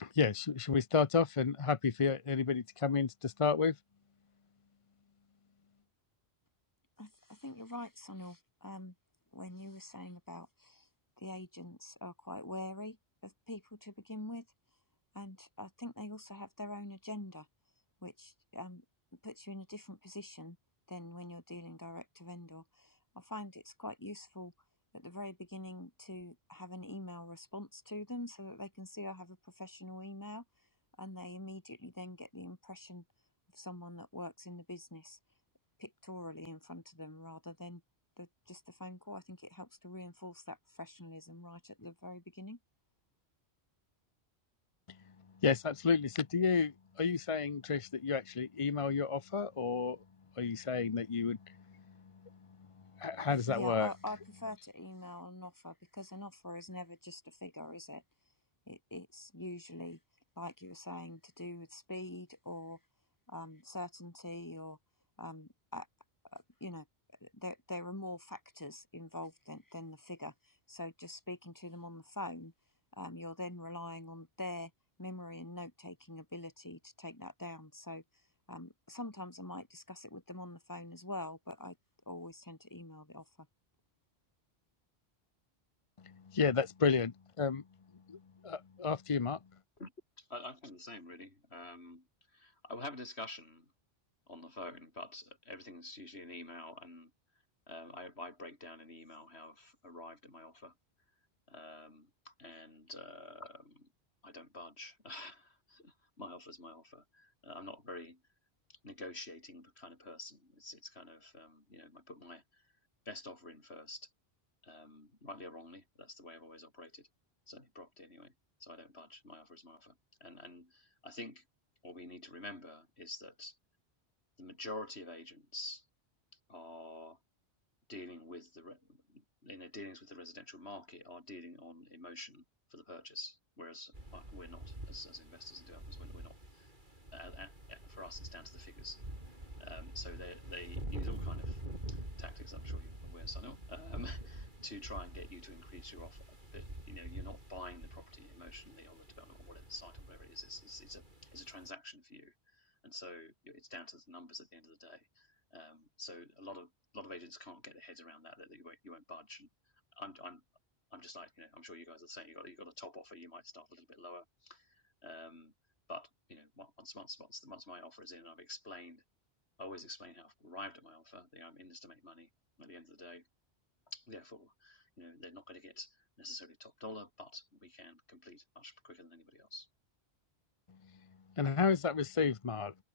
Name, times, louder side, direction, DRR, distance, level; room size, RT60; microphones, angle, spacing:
voice 1, 0.0-3.8 45.4-50.0 50.4-51.8 53.0-53.9 86.0-87.6 88.1-89.4 181.4-182.7, left 5 dB, 35° left, 0.7 m, -31 dB
voice 2, 7.0-8.9 9.3-10.9 11.2-13.0 13.2-14.4 15.1-17.5 18.0-18.8 19.2-20.6 20.9-24.5 24.9-30.4 31.0-33.0 33.5-35.2 35.8-37.8 38.2-42.6 53.3-58.0 58.7-60.0 60.4-62.8 63.3-64.8 65.2-65.9 66.3-66.9 67.2-72.5 72.9-74.7 75.0-78.0 78.5-81.8 82.1-83.2, left 1 dB, 20° left, 3.3 m, -45 dB
voice 3, 90.2-92.1 92.3-93.7 94.3-97.1 97.7-100.7 101.5-103.9 104.2-108.2 108.7-112.6 113.1-114.1 114.6-117.1 117.5-118.3 118.6-119.9 120.2-121.4 121.8-123.6 124.4-125.8 126.5-127.2 127.9-132.4 132.7-136.7 137.1-139.0 139.6-141.6 141.9-146.2 146.5-159.5 160.0-160.4 160.9-164.8 165.0-165.5 165.9-169.0 169.6-172.3 172.6-173.2 173.9-179.7, left 2 dB, 80° left, 5.9 m, -49 dB
sound 1, 133.9-151.7, right 1 dB, 50° right, 7.2 m, -46 dB
open air
omnidirectional pair, 1.1 m